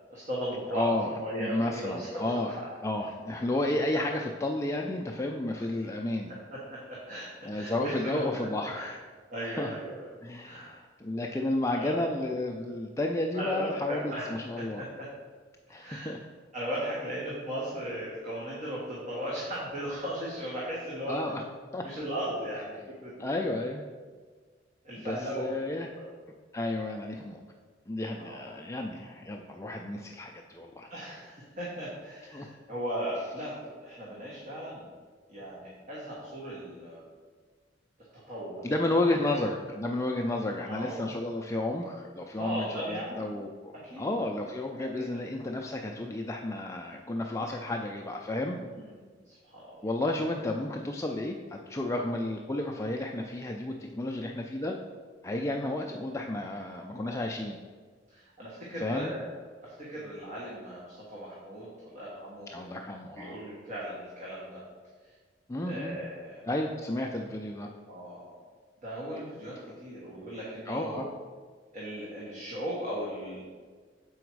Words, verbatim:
اصطدموا ببعض آه، معيّنة في مثلًا مناسبة آه، ما. آه، اللي هو إيه، أي حاجة في الطَل يعني أنت فاهم، في الأمان. آآ سواء في الجو أو في البحر. أيوه، أيوه. لكن المعجنة ال التانية دي أنا بقى باضحك حوادث ما شاء الله. أنا باضحك لإن في مصر القوانين دي ما بتطبّقش عندنا خالص، فباحس اللي هو آه. مش القصد يعني فكرة أيوه، أيوه. بس الفهلوة ي أيوه يعني عليك نور. دي ه آه. يعني يالّا الواحد نسي الحاجات دي والله. هو لأ، ب إحنا بنعيش فعلًا يعني أزهى عصور ال التطوّر، ده من وجهة حتى ال نظرك، ده من وجهة نظرك، إحنا لسه إن شاء الله لو في عُمر لو في عُمر إن آه، شاء لأ الله يعني، لو أكيد آه، لو طبعًا. في عُمر جاي بإذن الله أنت نَفْسك هتقول إيه ده إحنا كُنّا في العصر الحجري بقى فاهم؟ إمم، سبحان الله. والله شوف أنت ممكن توصل لإيه، هتشو رغم ال كل الرفاهية اللي إحنا فيها دي والتكنولوجيا اللي إحنا فيه ده، هييجي علينا وقت نقول ده إحنا ما كناش عايشين. أنا أفتكر فاهم؟ أفتكر العالم مصطفى محمود الله الله يرحمه يرحمه آه. بيقول فعلًا الكلام ده. إمم، إمم. آآ أيوه، سمعت الفيديو ده. آه، ده هو ليه فيديوهات كتير وبيقول لك آه، إنه آه. ال الشعوب أو ال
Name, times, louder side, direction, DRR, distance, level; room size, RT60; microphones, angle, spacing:
voice 1, 0.1-2.7 3.7-3.8 5.5-5.7 6.5-8.5 8.7-8.9 9.3-9.9 10.4-10.8 11.7-12.0 13.3-14.3 14.6-15.1 15.7-16.1 16.5-21.2 21.8-23.1 24.8-25.5 25.9-26.0 28.2-28.5 30.9-33.5 33.8-34.8 35.3-37.0 38.1-38.9 39.2-39.4 40.6-41.1 42.4-43.2 43.8-44.1 45.0-45.2 48.5-49.9 55.3-55.5 58.1-59.3 59.6-62.8 63.2-64.6 65.7-66.3 67.9-68.3 68.8-71.1 71.7-73.4, equal, 45° right, -6 dB, 1.5 m, -37 dB
voice 2, 0.7-1.1 1.4-2.5 2.8-6.3 7.4-9.0 9.4-9.7 10.2-14.8 15.7-16.2 21.1-21.4 21.7-21.9 23.2-23.8 25.0-25.9 26.5-27.4 27.9-30.9 32.3-32.5 38.6-48.6 49.8-54.8 55.2-57.6 58.8-59.1 62.5-63.4 65.5-66.0 66.5-67.7 70.7-71.1, left 2 dB, 15° left, 1 dB, 0.4 m, -32 dB
7.0 x 4.9 x 4.6 m, 1.5 s
head